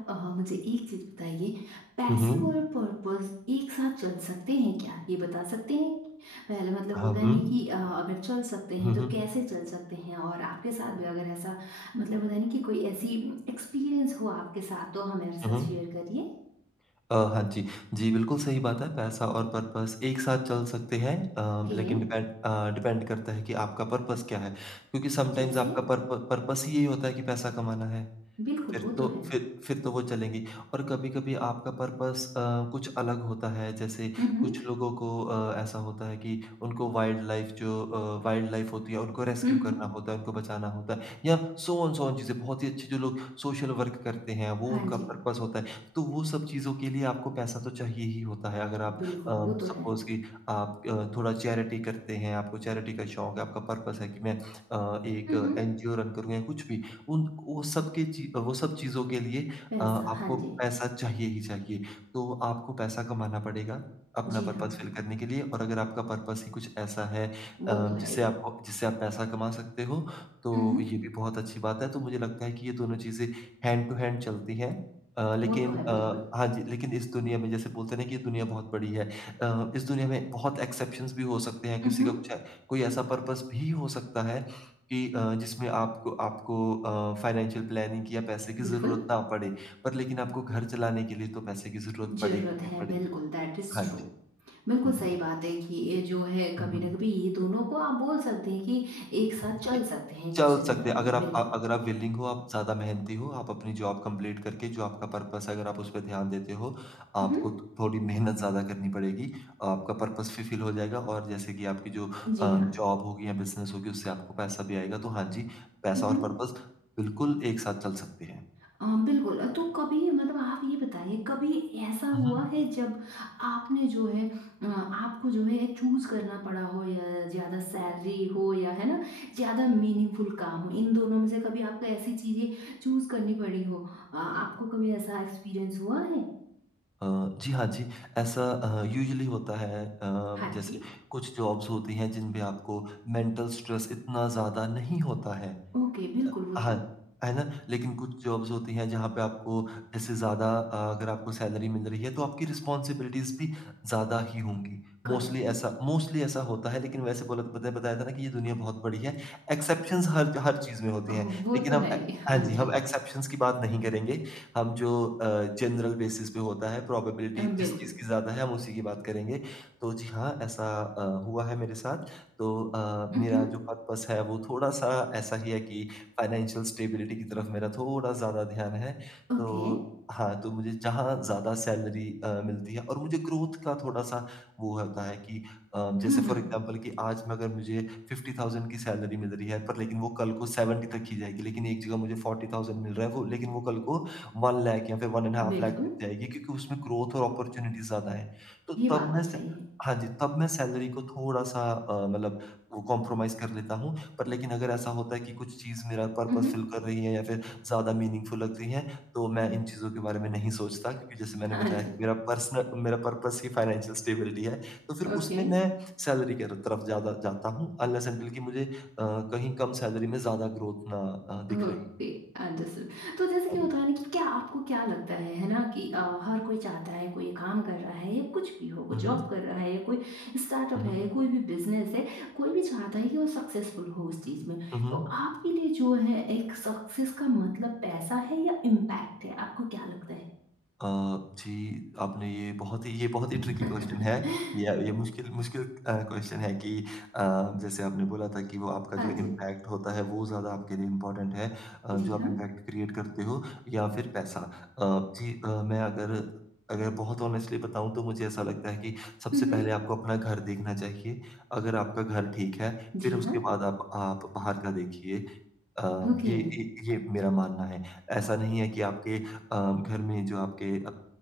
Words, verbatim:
अ, मुझे एक चीज़ बताइए, हुँ, पैशन हुँ। और पर्पस एक साथ चल सकते हैं क्या? ये बता सकते हैं? पहले मतलब हाँ, होता है नहीं हुँ। कि अ, अगर चल सकते हैं हुँ, तो हुँ। कैसे चल सकते हैं? और आपके साथ भी अगर ऐसा मतलब होता है नहीं कि कोई ऐसी एक्सपीरियंस हो आपके साथ तो हमारे हुँ, साथ हुँ। शेयर करिए। अ, हाँ जी। जी, बिल्कुल सही बात है, पैसा और पर्पस एक साथ चल सकते हैं अ, ओके, लेकिन डिपेंड अ, डिपेंड करता है कि आपका पर्पस क्या है। क्योंकि समटाइम्स जैसे? आपका पर्प पर्पस ही यही होता है कि पैसा कमाना है। बिल्कुल, फिर वो तो तो है। फिर फिर तो वो चलेंगी और कभी-कभी आपका पर्पस अ, कुछ अलग होता है जैसे हुँ, हुँ। कुछ लोगों को अ, ऐसा होता है कि उनको वाइल्ड लाइफ जो अ, वाइल्ड लाइफ होती है उनको हुँ, रेस्क्यू हुँ। करना होता है, उनको बचाना होता है या सो ऑन सो ऑन चीज़ें बहुत ही अच्छे जो लोग सोशल वर्क करते हैं वो हाँ उनका जी, पर्पस होता है। तो वो सब चीज़ों के लिए आपको पैसा तो चाहिए ही होता है अगर आप बिल्कुल, वो अ, तो है। सपोज़ कि आप अ, थोड़ा चैरिटी करते हैं, आपको चैरिटी का शौक है, आपका पर्पस है कि मैं अ, एक हुँ, हुँ। एनजीओ रन करूँ या कुछ भी उन वो सब के ची वो सब चीज़ों के लिए अ, पैसा, हाँ आपको जी। पैसा चाहिए ही चाहिए। तो आपको पैसा कमाना पड़ेगा, अपना जी हाँ, पर्पस फ़िल करने के लिए और अगर आपका पर्पस ही कुछ ऐसा है अ, वो तो है जिससे ही। आपको जिससे आप पैसा कमा सकते हो, हुँ, तो हुँ। ये भी बहुत अच्छी बात है। तो मुझे लगता है कि ये दोनों चीज़ें हैंड टू हैंड चलती हैं। अ, वो तो लेकिन है, अ, बिल्कुल। हाँ जी, लेकिन इस दुनिया में जैसे बोलते हैं ना कि ये दुनिया बहुत बड़ी है। अ, इस दुनिया में बहुत एक्सेप्शंस भी हो सकते हैं, हुँ, किसी का हुँ। कुछ है कोई ऐसा पर्पस भी हो सकता है कि अ, जिसमें आपको आपको अ, फाइनेंशियल प्लानिंग की या पैसे की बिल्कुल, ज़रूरत ना पड़े, पर लेकिन आपको घर चलाने के लिए तो पैसे की ज़रूरत पड़ेगी ज़रूरत ही है, पड़ेगी। बिल्कुल, दैट इज़ हाँ ट्रू। जी। बिल्कुल हुँ, हुँ। सही बात है कि ये जो है हुँ, कभी हुँ। न कभी ये दोनों को आप बोल सकते हैं कि एक साथ कि चल सकते हैं चल किसी सकते हैं तरीके से, अगर आप अ, बिल्कुल। अगर आप विलिंग हो, आप ज़्यादा मेहनती हो, आप अपनी जॉब कंप्लीट करके जो आपका पर्पस है अगर आप उस पे ध्यान देते हो, हुँ, हुँ। आपको थ थोड़ी मेहनत ज़्यादा करनी पड़ेगी। आपका पर्पस फुलफिल हो जाएगा और जैसे कि आपकी जो जी अ, हाँ। जॉब होगी या बिज़नेस होगी उससे आपको पैसा भी आएगा। तो हाँ जी, हुँ, पैसा और हुँ। पर्पस बिल्कुल एक साथ चल सकते हैं। अ, बिल्कुल अ, तो कभी मतलब आप ये बताइए कभी ऐसा हुँ, हुँ। हुआ है जब आपने जो है अ, आपको जो है चूज़ करना पड़ा हो या ज़्यादा सैलरी हो या है ना, ज़्यादा मीनिंगफुल काम हो, इन दोनों में से कभी आपको ऐसी चीज़ें चूज़ करनी पड़ी हो? अ, आपको कभी ऐसा एक्सपीरियंस हुआ है? अ, जी हाँ जी, ऐसा अ, यूजुअली होता है अ, हाँ जैसे जी। कुछ जॉब्स होती हैं जिन पे आपको मेंटल स्ट्रेस इतना ज़्यादा नहीं होता है। ओके, बिल्कुल वो हाँ, तो है ना? लेकिन कुछ जॉब्स होती हैं जहाँ पे आपको जैसे ज़्यादा अ, अगर आपको सैलरी मिल रही है तो आपकी रिस्पॉन्सिबिलिटीज़ भी ज़्यादा ही होंगी। Mostly correct. ऐसा मोस्टली ऐसा होता है लेकिन वैसे बोला बताया बताया था ना कि ये दुनिया बहुत बड़ी है। एक्सेप्शंस हर हर चीज़ में होती हैं। वो लेकिन तो हम है ए ही। हाँ हाँ जी, हम जी। एक्सेप्शंस की बात नहीं करेंगे। हम जो अ, जनरल बेसिस पे होता है अ, प्रोबेबिलिटी जिस चीज़ बिल्कुल। की ज़्यादा है हम उसी की बात करेंगे। तो जी हाँ, ऐसा अ, हुआ है मेरे साथ। तो अ, हुँ, मेरा हुँ। जो पर्पस है वो थोड़ा-सा ऐसा ही है कि फाइनेंशियल स्टेबिलिटी की तरफ मेरा थोड़ा ज़्यादा ध्यान है। ओके। तो हाँ, तो मुझे जहाँ ज़्यादा सैलरी अ, मिलती है और मुझे ग्रोथ का थोड़ा-सा वो होता है कि अ, हुँ, जैसे फॉर हुँ। एग्ज़ाम्पल कि आज में अगर मुझे फ़िफ़्टी थाउज़ेंड की सैलरी मिल रही है, पर लेकिन वो कल को सेवेंटी तक ही जाएगी। लेकिन एक जगह मुझे फ़ोर्टी थाउज़ेंड मिल रहा है, वो लेकिन वो कल को वन लाख या फिर वन एंड हाफ लाख बिल्कुल, तक जाएगी क्योंकि उसमें ग्रोथ और अपॉर्च्युनिटी ज़्यादा है। तो ये तब बात मैं तो स सही है। हाँ जी, तब मैं सैलरी को थोड़ा-सा अ, मतलब वो कॉम्प्रोमाइज़ कर लेता हूँ। पर लेकिन अगर ऐसा होता है कि कुछ चीज़ मेरा हुँ, पर्पस हुँ। फ़िल कर रही है या फिर ज़्यादा मीनिंगफुल लग रही है, तो मैं इन चीज़ों के बारे में नहीं सोचता क्योंकि जैसे मैंने हाँ बताया जी, कि मेरा पर्सनल मेरा पर्पस ही फाइनेंशियल स्टेबिलिटी है। तो फिर ओके। उसमें मैं सैलरी की तरफ ज़्यादा जाता हूँ अनलेस अनटिल कि मुझे अ, कहीं कम सैलरी में ज़्यादा ग्रोथ ना अ, दिख रही हो। Okay, understood. तो जैसे कि हाँ जी। होता है ना कि क्या आपको क्या लगता है, है ना कि अ, हर कोई चाहता है कोई काम कर रहा है या कुछ भी हो, कोई हुँ, जॉब हुँ। कर रहा है या कोई हुँ, स्टार्टअप है हुँ। या कोई भी बिज़नेस है, कोई भी चाहता है कि वो सक्सेसफुल हो उस चीज़ में। हुँ, तो हुँ। आपके लिए जो है एक सक्सेस का मतलब पैसा है या इम्पैक्ट है? आपको क्या लगता है? अ, जी, आपने ये बहुत ही ये बहुत ही ट्रिकी क्वेश्चन है। ये ये मुश्किल मुश्किल अ, क्वेश्चन है कि अ, जैसे आपने बोला था कि वो आपका हाँ जो जी, इम्पैक्ट होता है वो ज़्यादा आपके लिए इम्पोर्टेंट है अ, जी जो आप हाँ। इम्पैक्ट क्रिएट करते हो या फिर पैसा। अ, जी अ, मैं अगर अगर बहुत ऑनेस्टली बताऊँ तो मुझे ऐसा लगता है कि हुँ, सबसे हुँ। पहले आपको अपना घर देखना चाहिए। अगर आपका घर ठीक है, फिर जी हाँ, उसके बाद आप आप बाहर का देखिए। अ, ओके। ये ये ये मेरा मानना है। ऐसा नहीं है कि आपके अ, घर में जो आपके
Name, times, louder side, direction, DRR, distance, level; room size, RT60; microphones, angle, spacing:
voice 1, 0.0-5.9 6.2-16.2 21.7-22.0 25.4-25.7 28.4-29.3 34.2-34.5 39.4-39.8 44.7-45.1 49.0-49.9 55.3-55.6 59.7-60.6 64.3-64.7 67.6-68.2 70.5-70.8 75.4-76.0 81.8-82.1 88.6-89.0 92.0-94.1 94.5-101.5 107.2-107.4 112.3-112.6 115.9-116.2 118.8-136.2 140.4-140.8 145.7-146.8 155.0-155.3 161.1-162.0 162.3-162.7 167.4-168.0 173.1-173.5 179.3-179.8 186.0-186.4 195.4-195.9 198.8-199.6 206.3-206.5 211.5-211.9 215.0-215.5 221.5-221.7 222.0-240.2 243.3-243.9 244.2-244.6 249.0-249.3 251.9-252.3 259.3-259.6 262.9-263.4 266.0-266.5, equal, 70° right, -8 dB, 2.1 m, -31 dB
voice 2, 2.1-2.5 6.9-7.4 8.8-9.1 15.4-15.7 17.1-28.1 28.7-34.2 34.6-56.4 56.7-63.8 64.1-74.8 75.2-82.4 82.7-92.4 92.8-92.9 93.7-93.9 96.6-96.8 100.3-107.5 107.8-116.5 117.0-118.4 122.1-122.4 137.0-145.6 146.5-146.8 147.2-154.8 155.0-162.0 162.3-173.5 173.9-179.8 180.1-195.7 196.0-199.3 199.8-215.7 216.0-221.8 223.5-223.6 228.9-229.2 230.7-231.0 234.7-235.0 240.8-244.2 244.5-256.3 256.7-265.4 265.8-270.9, equal, ahead, 4 dB, 0.8 m, -32 dB
10.5 x 4.5 x 4.8 m, 0.67 s
head